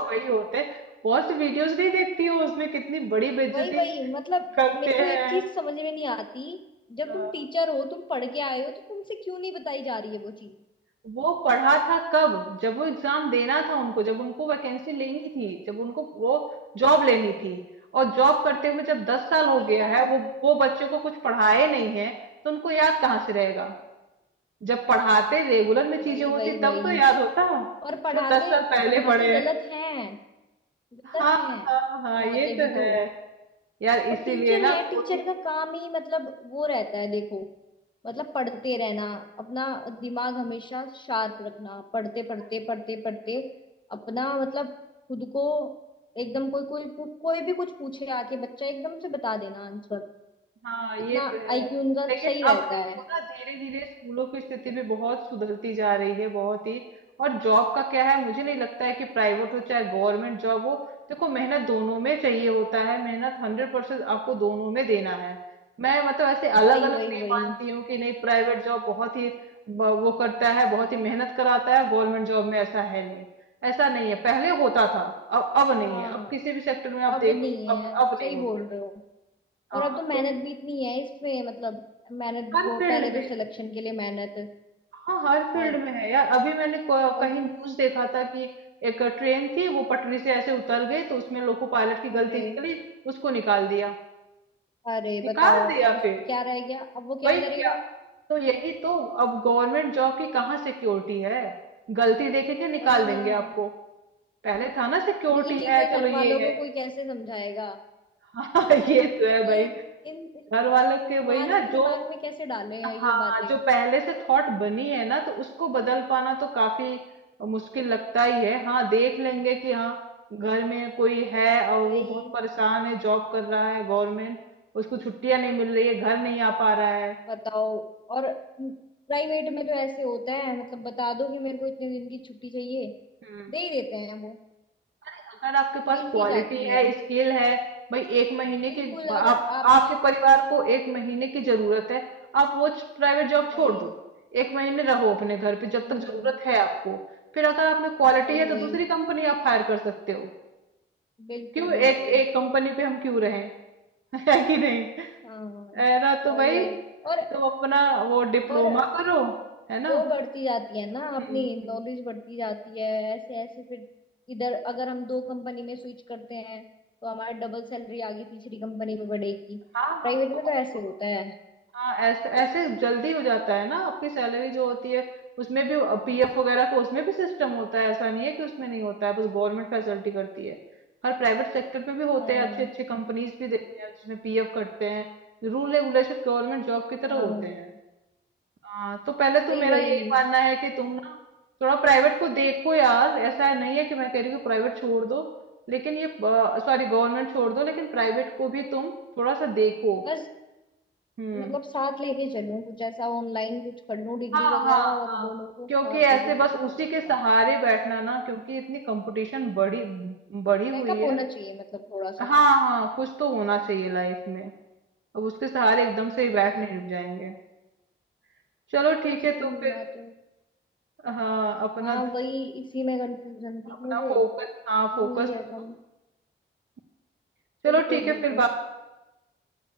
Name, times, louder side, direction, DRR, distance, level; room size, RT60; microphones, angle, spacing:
voice 1, 0.0-3.8 4.6-5.4 7.1-7.3 11.0-16.5 16.7-17.6 17.9-22.2 22.4-23.7 24.6-27.7 28.1-29.4 31.0-31.4 31.7-33.1 33.8-35.2 50.6-51.7 52.1-52.6 53.1-56.8 57.2-60.8 61.1-65.4 65.8-69.3 69.7-73.2 73.6-77.4 77.7-78.4 79.7-80.2 82.5-83.2 84.9-88.5 88.8-92.8 93.0-93.9 95.4-96.2 97.2-97.8 98.3-101.5 101.9-103.7 104.4-106.6 108.3-109.7 110.5-112.0 112.8-117.0 117.4-120.0 120.3-124.4 124.7-127.1 133.3-133.5 135.0-137.6 137.9-142.0 142.3-143.9 144.3-147.0 147.3-150.3 151.6-153.5 154.1-155.1 155.7-156.7 157.3-159.3 159.7-160.0 161.3-161.4 169.7-170.2 171.7-175.1 175.4-180.6 181.0-185.0 185.4-187.7 188.6-191.2 191.6-195.3 195.7-200.0 201.2-201.5 204.3-205.3 205.7-211.2 212.2-214.5 215.1-217.3 218.7-219.8 221.0-222.0 223.9-225.3 227.6-228.5, right 4 dB, 80° right, 5 dB, 0.8 m, -24 dB
voice 2, 3.5-6.6 6.9-10.5 19.5-20.1 26.1-27.0 27.8-28.6 28.8-30.2 30.9-31.6 32.1-33.0 34.3-37.5 38.0-43.5 43.9-44.7 45.1-45.7 46.1-50.1 51.0-53.0 66.6-67.5 75.8-76.3 77.1-78.9 79.7-84.5 85.5-85.8 87.2-87.3 92.1-92.6 94.8-96.0 96.3-97.8 102.8-103.5 105.3-107.8 109.5-109.7 110.0-110.4 111.2-113.6 121.8-122.3 127.3-128.7 129.1-132.9 133.5-134.4 135.9-136.9 138.7-139.9 143.5-143.9 145.8-146.3 148.3-148.8 151.2-152.1 155.2-155.8 156.3-156.7 157.0-157.3 158.5-158.8 159.8-163.9 164.3-166.6 167.0-169.6 170.0-171.3 182.2-182.7 187.1-187.6 189.5-190.2 200.0-200.2 201.3-206.2 206.9-207.1 210.7-212.3 216.3-216.4 219.0-220.1 221.8-224.2 224.9-225.8 227.7-228.4, left 2 dB, 25° left, 8 dB, 1.0 m, -31 dB
13.5 x 6.7 x 8.3 m, 1.0 s
wide cardioid pair, 95°, 20 cm